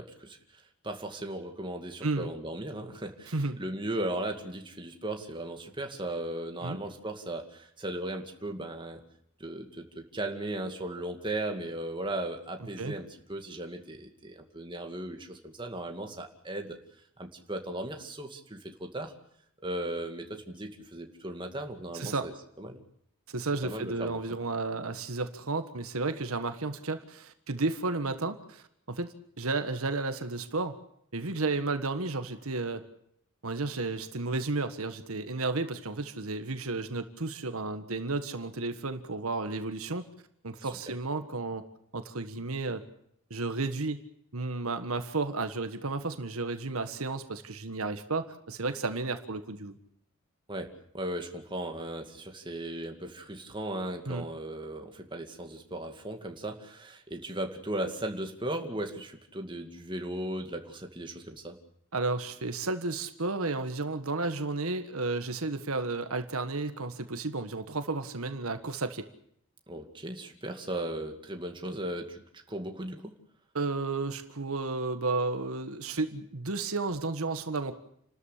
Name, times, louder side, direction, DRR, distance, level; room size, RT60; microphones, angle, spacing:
voice 1, 0.0-9.0 9.4-16.8 17.2-19.1 19.6-22.3 22.6-22.8 23.6-24.2 40.6-40.9 50.5-61.6 69.7-72.2 72.5-73.1, right 1 dB, 20° right, 3 dB, 2.2 m, -37 dB
voice 2, 3.3-3.6 6.6-6.8 12.8-12.9 21.9-22.3 23.3-30.8 31.1-32.9 33.4-40.1 40.4-41.6 41.9-42.8 43.3-44.0 44.3-49.8 54.1-54.2 61.9-69.0 73.5-77.7, right 3 dB, 85° right, 9 dB, 1.6 m, -32 dB
29.5 x 13.0 x 8.5 m, 0.71 s
head